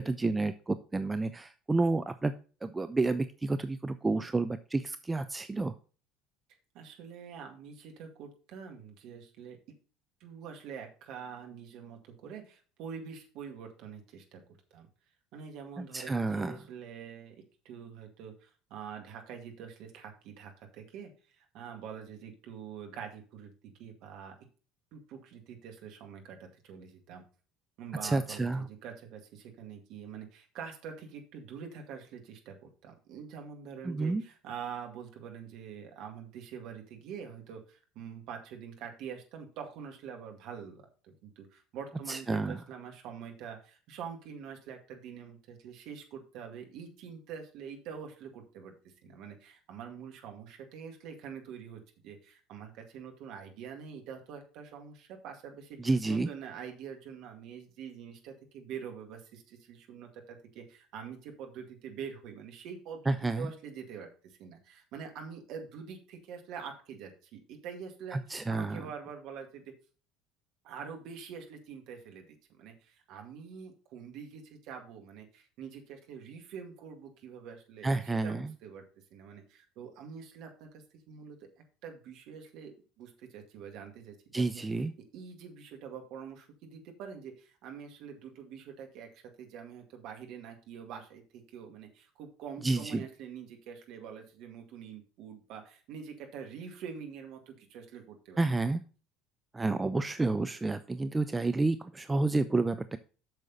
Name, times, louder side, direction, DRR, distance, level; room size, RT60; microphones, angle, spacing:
voice 1, 0.0-2.3 2.6-5.8 15.8-16.6 28.0-28.7 33.8-34.2 42.1-42.6 55.8-56.3 63.1-63.5 68.1-68.9 77.8-78.5 84.3-84.9 92.6-93.0 98.4-98.8 99.5-103.0, right 3 dB, 15° right, 11 dB, 0.5 m, -30 dB
voice 2, 6.7-9.6 10.2-14.4 14.7-14.9 15.3-17.4 17.6-24.4 24.9-27.2 27.8-69.7 70.6-78.8 79.1-84.6 85.1-98.4, right 7 dB, 55° right, 3 dB, 2.1 m, -45 dB
8.4 x 6.4 x 4.0 m, 0.37 s
figure-of-eight pair, 65°, 0 cm